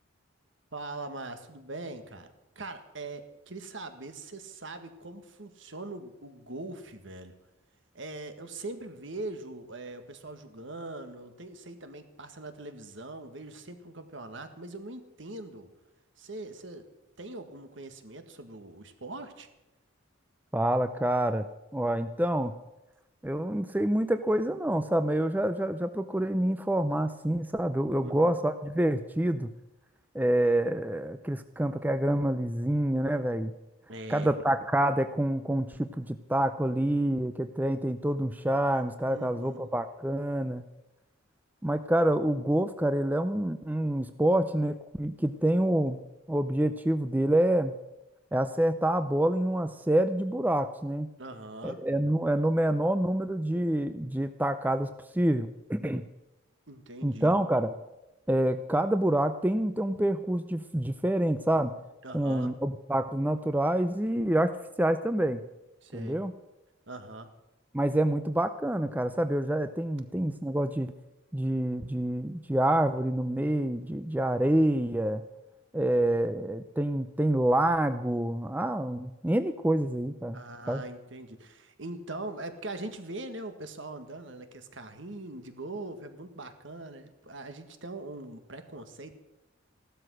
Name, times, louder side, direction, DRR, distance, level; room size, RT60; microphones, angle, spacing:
voice 1, 0.7-2.3 2.6-7.3 8.0-15.7 16.2-16.8 17.2-19.5 28.0-28.4 33.9-34.3 39.1-39.7 51.2-51.8 56.7-57.3 62.0-62.5 65.8-66.2 66.9-67.3 80.3-89.1, right 2 dB, 65° right, 8 dB, 1.7 m, -41 dB
voice 2, 20.5-21.5 21.7-22.5 23.2-29.5 30.1-33.5 34.1-40.6 41.6-46.0 46.3-47.8 48.3-51.1 51.6-56.0 57.0-57.7 58.3-61.7 62.1-65.4 65.9-66.3 67.7-70.9 71.3-75.2 75.7-80.4 80.7-80.8, right 1 dB, 10° right, 10 dB, 0.5 m, -27 dB
15.5 x 12.5 x 6.3 m, 0.99 s
head